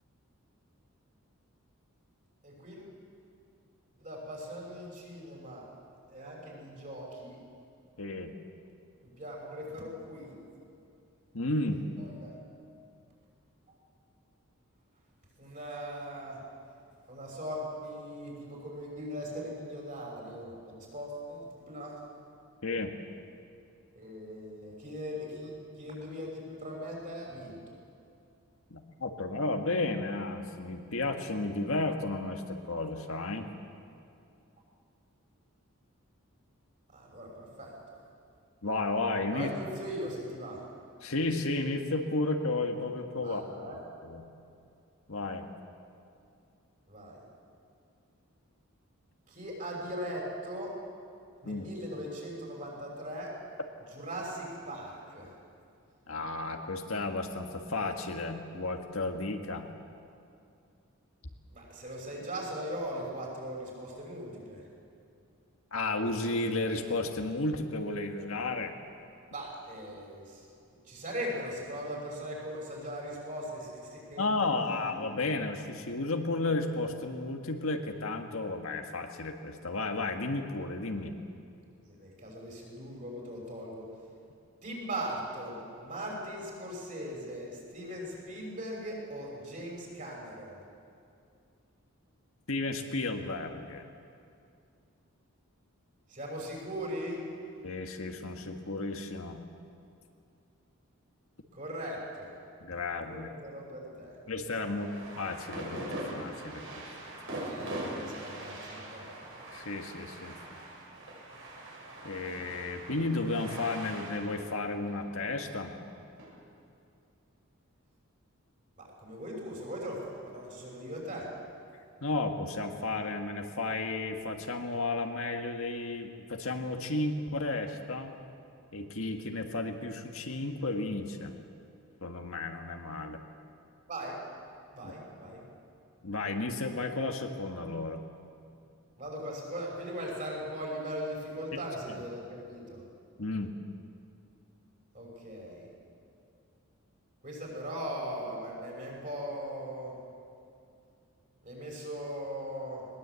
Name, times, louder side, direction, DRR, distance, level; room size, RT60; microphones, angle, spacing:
voice 1, 2.4-2.9 4.0-5.7 6.1-7.4 9.2-10.4 12.0-12.4 13.7-13.8 15.4-16.4 17.1-22.0 23.9-27.6 36.9-37.7 39.3-40.6 43.2-43.8 46.9-47.2 49.3-50.8 51.4-53.3 53.9-55.3 61.5-64.7 69.3-70.5 70.9-74.9 81.9-83.9 84.6-90.6 96.1-97.2 101.5-102.3 103.0-104.2 104.4-105.0 107.4-109.1 118.8-121.3 133.9-134.2 134.7-135.4 139.0-142.8 144.9-145.7 147.2-150.0 151.4-152.9, equal, 35° right, -1 dB, 6.2 m, -39 dB
voice 2, 8.0-8.3 11.3-11.8 22.6-22.9 28.7-33.5 38.6-39.5 41.0-44.2 45.1-45.5 51.4-51.7 56.1-59.7 65.7-68.7 74.2-81.2 92.5-93.8 97.6-99.4 102.6-103.3 104.3-104.9 105.2-106.8 109.5-110.4 112.0-115.7 122.0-128.1 128.7-131.3 132.0-133.2 134.8-134.9 136.0-138.0 143.2-143.5, left 2 dB, 70° left, 4 dB, 1.7 m, -33 dB
sound 1, 104.8-116.3, right 1 dB, 60° right, 7.0 m, -42 dB
20.5 x 19.5 x 8.3 m, 2.5 s
head